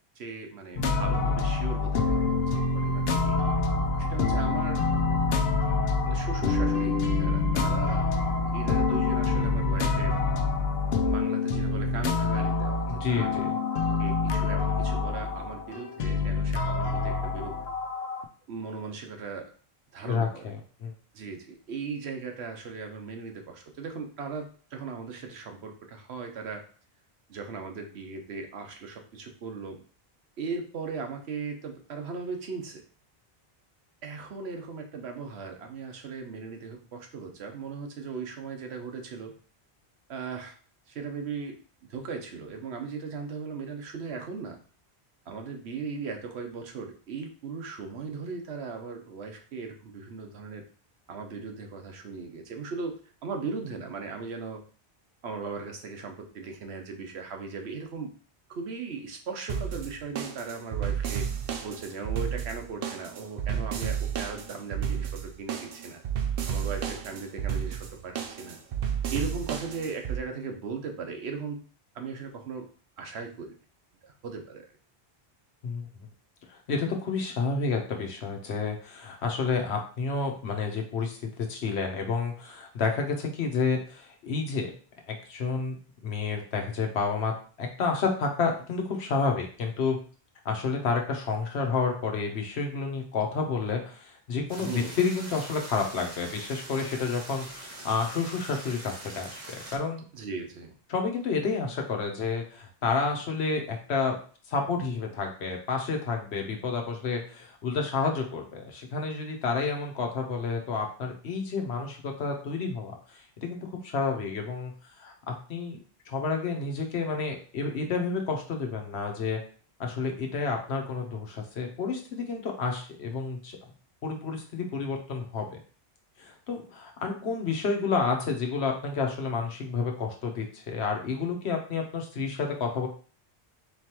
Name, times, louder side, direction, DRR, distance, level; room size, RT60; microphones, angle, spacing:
voice 1, 0.2-3.4 4.0-4.8 6.0-8.0 8.4-10.2 11.0-13.3 14.0-17.6 18.5-19.5 19.9-20.5 21.1-26.6 27.3-29.8 30.4-32.8 34.0-39.3 40.1-40.5 40.9-41.6 41.9-44.6 45.3-50.6 51.1-54.6 55.2-58.1 58.5-61.3 61.6-66.0 66.5-68.6 69.1-71.6 71.9-72.7 73.0-73.5 74.0-74.7 94.6-94.9 100.1-100.7, right 5 dB, 90° right, 4 dB, 1.1 m, -38 dB
sound 1, 0.8-18.2, left 3 dB, 75° left, 0.8 m, -26 dB
voice 2, 12.9-13.6 20.0-20.5 20.8-20.9 75.6-75.9 76.5-84.7 85.1-85.8 86.0-87.3 87.6-90.0 90.4-99.4 99.7-100.0 100.9-104.2 104.5-113.6 113.8-114.7 115.0-115.8 116.1-119.4 119.8-123.6 124.0-125.5 126.2-132.9, left 4 dB, 90° left, 2 dB, 1.1 m, -30 dB
sound 2, 59.5-70.2, right 8 dB, 65° right, 0.8 m, -32 dB
sound 3, 94.5-99.8, right 2 dB, 35° right, 0.9 m, -43 dB
4.3 x 3.2 x 2.9 m, 0.40 s
omnidirectional pair, 1.1 m